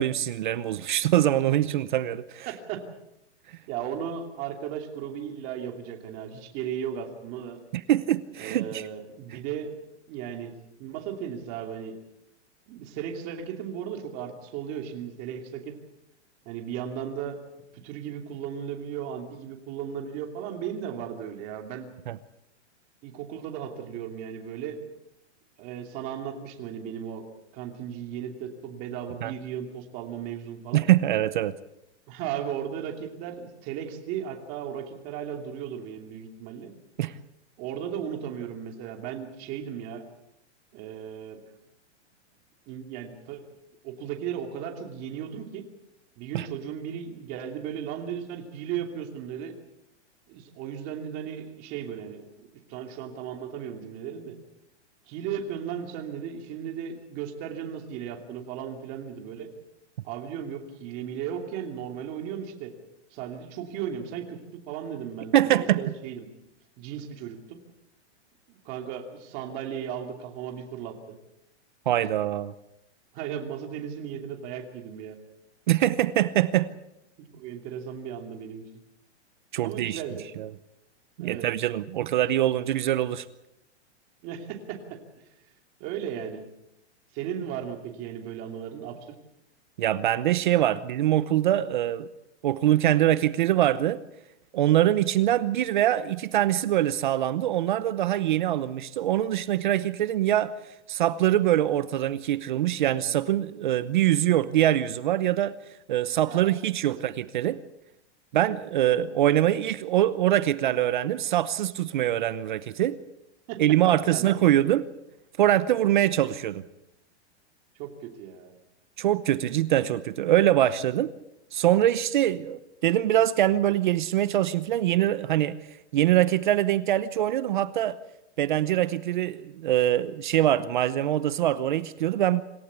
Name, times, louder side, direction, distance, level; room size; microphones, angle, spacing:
voice 1, 0.0-2.5 7.7-8.8 9.3-9.4 22.1-22.2 29.2-29.3 30.7-31.5 37.0-37.2 46.3-46.5 65.3-65.8 71.9-72.5 75.7-76.7 79.5-80.0 80.4-80.5 81.2-83.3 89.8-92.1 92.4-94.0 94.5-100.5 100.9-105.6 105.9-107.6 108.3-113.0 113.6-114.9 115.4-116.6 119.0-121.1 121.5-125.6 125.9-128.0 128.4-132.4, right 12 dB, 45° right, 0.8 m, -23 dB
voice 2, 2.5-2.8 3.7-7.6 8.4-9.7 10.1-10.5 10.8-11.9 12.7-15.7 16.4-17.4 17.8-21.9 23.0-24.8 25.6-27.2 27.5-30.9 32.1-36.7 37.6-40.0 40.7-41.4 42.7-43.4 43.8-45.6 46.2-49.5 50.3-54.3 55.1-59.5 60.0-62.7 63.1-64.4 64.7-66.3 66.8-67.6 68.5-71.2 73.1-75.2 77.2-78.6 79.6-80.2 81.2-81.5 84.2-84.8 85.8-86.4 87.1-89.0 106.3-106.6 106.8-107.0 113.5-113.6 114.1-114.5 117.8-118.5, right 8 dB, 25° right, 2.8 m, -36 dB
26.5 x 15.5 x 8.2 m
supercardioid pair, 175°, 35 cm